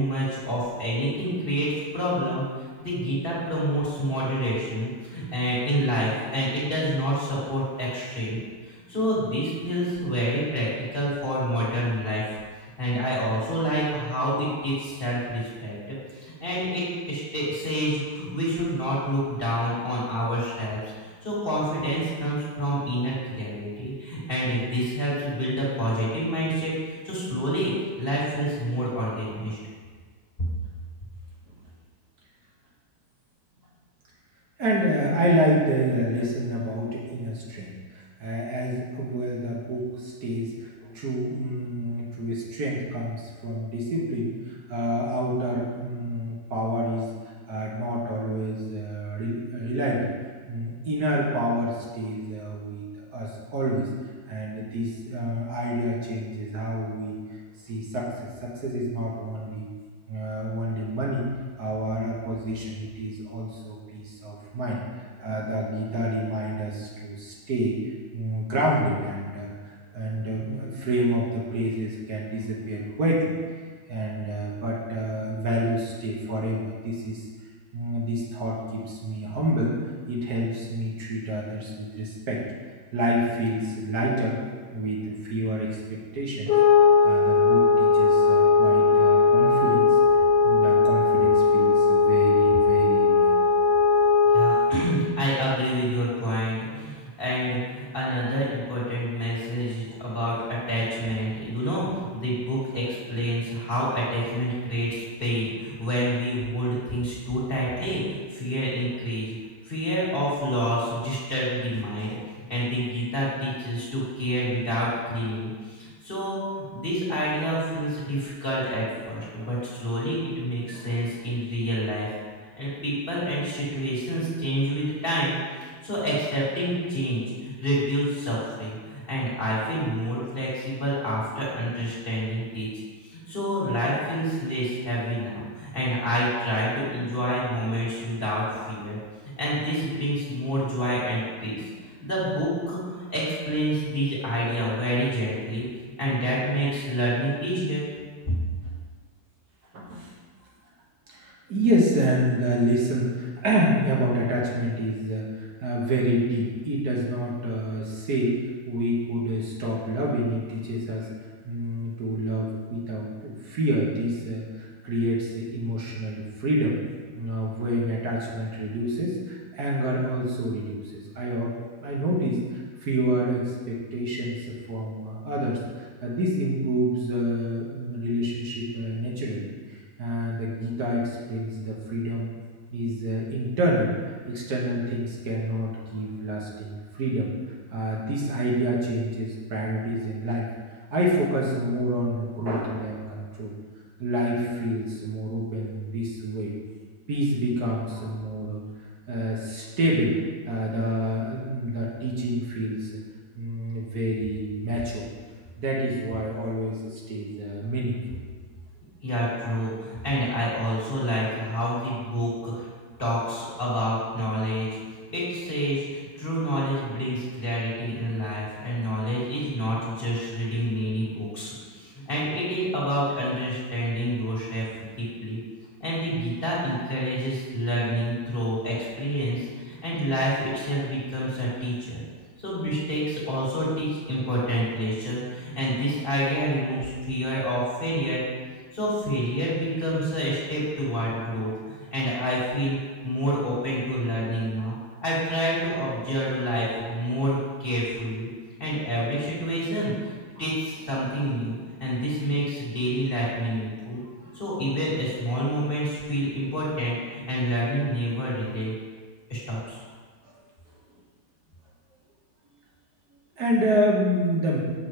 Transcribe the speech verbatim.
much of anything creates problem, the Gita promotes moderation and in life, and it does not support extreme. So this feels very practical for modern life, and I also like how it teaches self-respect, and it sta- says we should not look down on ourselves. So confidence comes from inner clarity, and this helps build a positive mindset. So slowly life feels more organized. And uh, I like the lesson about inner strength, uh, as well. The book stays true. mm true strength comes from discipline. Uh, outer mm power is uh, not always uh, rel- relied. Mm, inner power stays uh, with us always, and this uh, idea changes how we see success. Success is not only uh, only money, our uh, position. It is also peace of mind. Uh, the Gita reminds us to stay mm, grounded, and uh, and uh, frame of the praises can disappear quickly, and uh, but uh, values stay forever. This is mm, this thought keeps me humble. It helps me treat others with respect. Life feels lighter with fewer expectations. Uh, the book teaches uh, quite uh, confidence. The confidence feels very, very real. Yeah, I agree with your point. And another important message about attachment. You know, the book explains how attachment creates pain. When we hold things too tightly, fear increase. Fear of loss disturb the mind, and the Gita teaches to care without clinging. So this idea feels difficult at first, but slowly it makes sense in real life. And people and situations change with time, so accepting change reduces suffering, and I feel more flexible after understanding this. So life feels less heavy now, and I try to enjoy moments without fear, and this brings more joy and peace. The book explains this idea very gently, and that makes learning easier. Yes, and the lesson about attachment is uh, uh, very deep. It does not uh, say we could uh, stop loving. It teaches us mm, to love without fear. This uh, creates emotional freedom. Now, when attachment reduces, anger also reduces. I al- I notice fewer expectations from uh, others. Uh, this improves uh, relationship uh, naturally. And the Gita explains the freedom is uh, internal. External things cannot give lasting freedom. Uh, this idea changes priorities in life. I focus more on growth than control. Life feels more open this way. Peace becomes more uh, stable. Uh, the the teaching feels mm, very mature. That is why always stays uh, meaningful. Yeah, true. And I also like how the book talks about knowledge. It says true knowledge brings clarity in life, and knowledge is not just reading many books, and it is about understanding yourself deeply. And the Gita encourages learning through experience, and life itself becomes a teacher. So mistakes also teach important lesson, and this idea removes fear of failure. So failure becomes a step toward growth, and I feel more open to learning now. I try to observe life more carefully, and every situation teaches something new, and this makes daily life meaningful. So even small moments feel important, and learning never really stops. And um, the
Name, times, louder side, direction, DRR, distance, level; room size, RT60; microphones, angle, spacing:
voice 1, 0.0-12.2 12.8-27.7 28.0-29.6 94.3-109.4 109.7-112.1 112.5-122.1 122.6-125.4 125.8-132.7 133.0-139.0 139.4-145.7 146.0-147.9 148.3-148.4 209.0-212.7 213.0-214.7 215.1-225.4 225.8-232.0 232.4-238.2 238.7-242.8 243.0-244.7 245.0-248.3 248.6-251.5 251.8-254.0 254.3-258.7 259.3-259.8, equal, 30° left, -7 dB, 2.0 m, -28 dB
voice 2, 34.6-47.1 47.5-50.1 50.5-52.8 53.1-53.9 54.3-57.2 57.6-59.7 60.1-61.3 61.6-67.8 68.1-73.4 73.9-77.3 77.7-79.8 80.1-82.4 82.9-84.4 84.7-86.5 87.0-93.3 99.8-100.0 120.7-121.0 149.7-150.1 151.1-158.4 158.7-161.1 161.4-166.8 167.1-171.6 171.8-182.3 182.7-187.3 187.7-190.5 190.9-193.5 194.0-196.5 197.1-198.6 199.1-200.2 200.5-202.9 203.3-205.0 205.6-208.2 254.2-254.4 260.2-260.3 263.4-264.6, equal, 65° right, -4 dB, 1.5 m, -28 dB
sound 1, 86.5-94.8, left 4 dB, 75° left, 1.4 m, -18 dB
6.6 x 6.1 x 3.2 m, 1.5 s
omnidirectional pair, 1.9 m